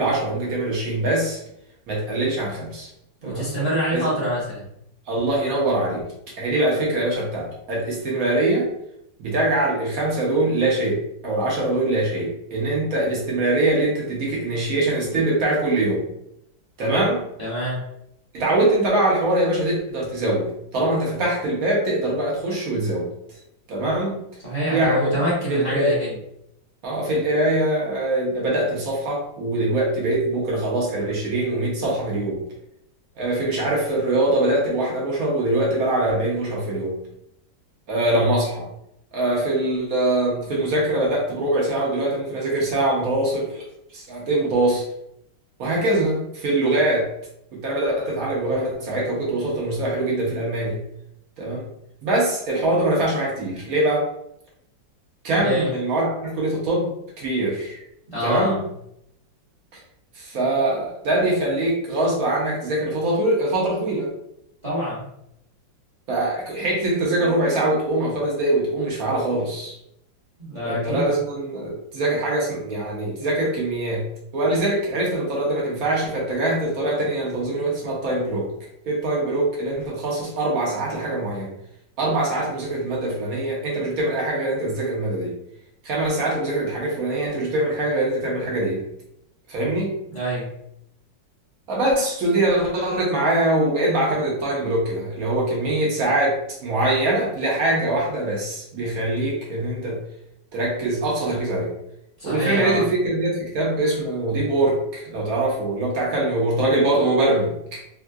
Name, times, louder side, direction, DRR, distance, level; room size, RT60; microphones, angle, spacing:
voice 1, 0.0-1.4 1.9-2.9 3.2-3.5 3.9-4.1 5.1-6.0 6.4-8.7 9.2-16.0 16.8-17.2 18.3-23.1 23.7-24.2 24.7-25.1 25.5-26.0 26.8-32.4 33.2-37.0 37.9-38.7 39.1-43.6 43.9-44.8 45.6-47.1 47.5-50.8 51.4-51.6 52.0-54.1 55.2-56.9 57.2-57.8 58.2-58.7 59.7-59.8 60.1-64.1 66.1-69.7 70.6-74.1 74.3-78.5 78.9-81.5 82.0-85.3 85.8-88.9 89.5-89.9 91.7-100.0 100.5-101.7 102.2-107.8, right 1 dB, 55° right, -3 dB, 1.3 m, -23 dB
voice 2, 3.2-4.6 17.4-17.8 24.4-26.1 55.4-55.7 58.1-58.6 64.6-65.0 70.4-71.1 90.1-90.5 102.2-102.8, equal, 20° right, -8 dB, 1.1 m, -25 dB
3.6 x 2.6 x 2.3 m, 0.77 s
omnidirectional pair, 2.0 m